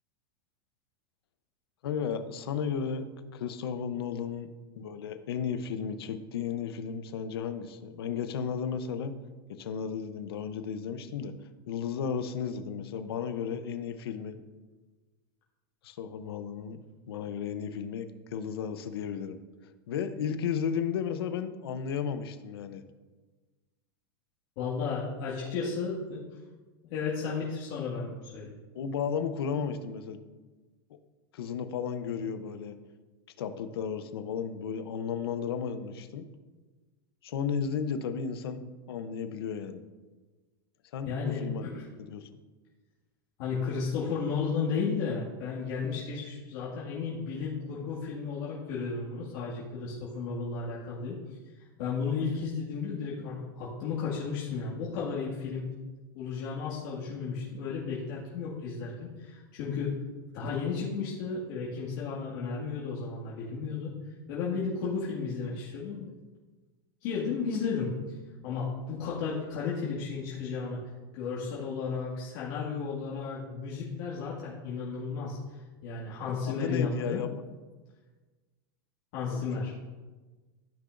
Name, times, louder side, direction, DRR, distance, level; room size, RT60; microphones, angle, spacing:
voice 1, 1.8-9.1 9.5-11.3 11.7-14.4 15.8-16.8 17.1-19.4 19.9-22.8 25.4-25.5 28.7-30.2 31.3-32.7 33.4-36.3 37.2-38.6 38.9-39.8 40.9-41.6 42.0-42.3 76.4-77.3 79.3-79.4, left 7 dB, 85° left, 10 dB, 0.8 m, -34 dB
voice 2, 24.6-26.4 26.9-28.5 41.0-41.8 43.4-51.2 51.8-55.7 56.1-60.0 60.3-66.1 67.0-67.9 68.4-70.8 71.1-75.4 75.8-77.2 79.1-79.7, left 5 dB, 55° left, -7 dB, 2.0 m, -33 dB
13.0 x 5.8 x 2.6 m, 1.3 s
supercardioid pair, 130°, 12 cm